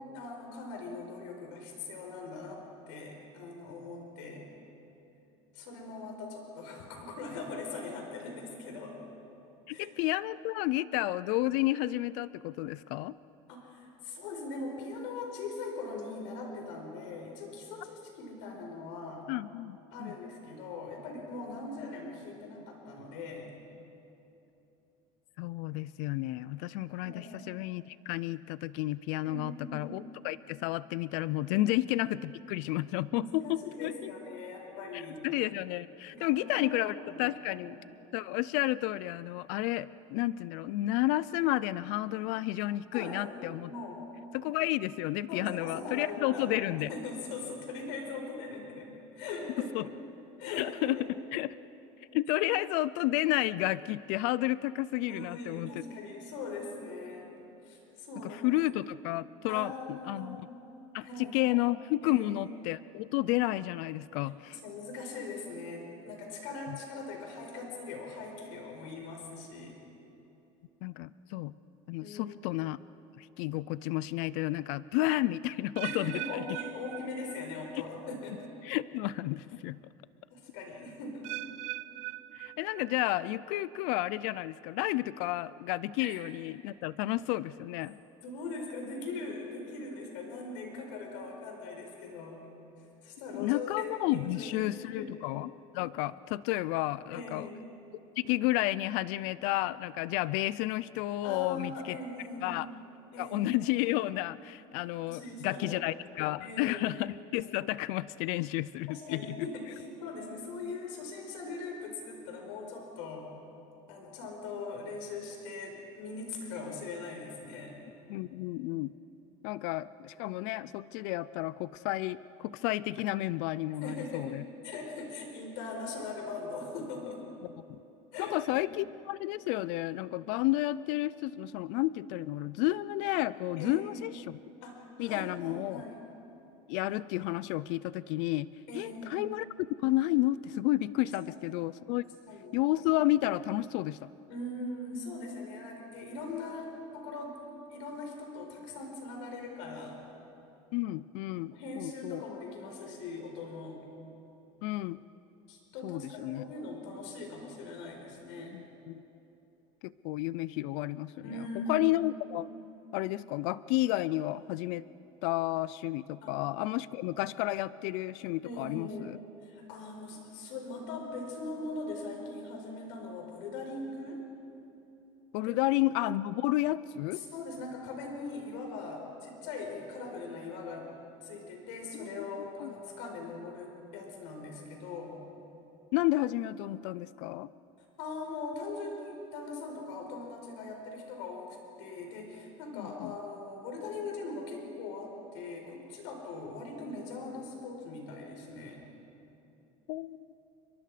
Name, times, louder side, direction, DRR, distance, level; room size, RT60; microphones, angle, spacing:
voice 1, 0.0-4.4 5.5-9.0 9.7-9.9 13.5-19.3 19.9-23.5 27.0-27.3 29.2-29.9 31.5-31.8 33.1-35.3 36.1-37.8 42.9-44.0 45.3-46.5 46.8-49.8 50.4-51.1 55.1-57.3 57.6-58.5 59.5-60.4 61.0-61.6 62.0-62.3 64.5-69.8 72.0-72.5 75.8-78.4 80.3-81.3 86.0-86.1 88.2-92.4 93.0-93.7 94.1-94.6 94.9-95.1 97.1-97.6 101.2-102.6 103.1-103.5 105.1-105.9 106.4-106.8 108.9-113.3 113.9-117.7 123.8-124.3 124.6-127.3 128.1-128.6 133.6-134.0 134.6-136.0 138.7-139.2 142.3-142.5 144.3-147.3 147.7-149.9 151.4-153.8 155.5-158.5 161.2-161.9 166.2-166.3 168.4-169.1 169.4-174.2 175.4-175.5 177.1-180.9 181.2-185.2 188.0-198.8, left 3 dB, 80° left, 2 dB, 4.9 m, -41 dB
voice 2, 9.7-13.1 19.3-20.1 25.4-34.1 34.9-37.8 38.1-43.7 44.3-46.9 49.7-49.9 50.6-51.0 51.3-51.6 52.1-55.8 58.2-60.4 60.9-64.6 66.7-66.8 70.8-71.5 71.9-72.8 73.2-76.4 77.8-77.9 78.6-79.8 82.4-88.0 93.3-97.5 98.2-102.0 102.4-102.7 103.2-109.5 118.1-118.9 119.4-124.4 127.7-127.8 128.2-134.4 135.0-135.8 136.7-138.5 138.7-139.5 139.8-142.0 142.5-144.1 150.7-152.2 154.6-155.1 155.8-156.4 158.5-159.0 159.8-162.5 162.9-164.8 165.2-169.2 175.3-177.2 181.9-182.3 182.6-182.7 185.9-187.5 192.7-193.1 199.9-200.3, left 17 dB, 65° left, 18 dB, 0.5 m, -31 dB
sound 1, 75.8-77.8 78.0-78.5 79.1-79.2 81.2-83.2 83.5-84.0 84.6-84.7, right 19 dB, 55° right, 0.6 m, -41 dB
29.5 x 23.5 x 5.0 m, 2.9 s
cardioid pair, 170°, 15 cm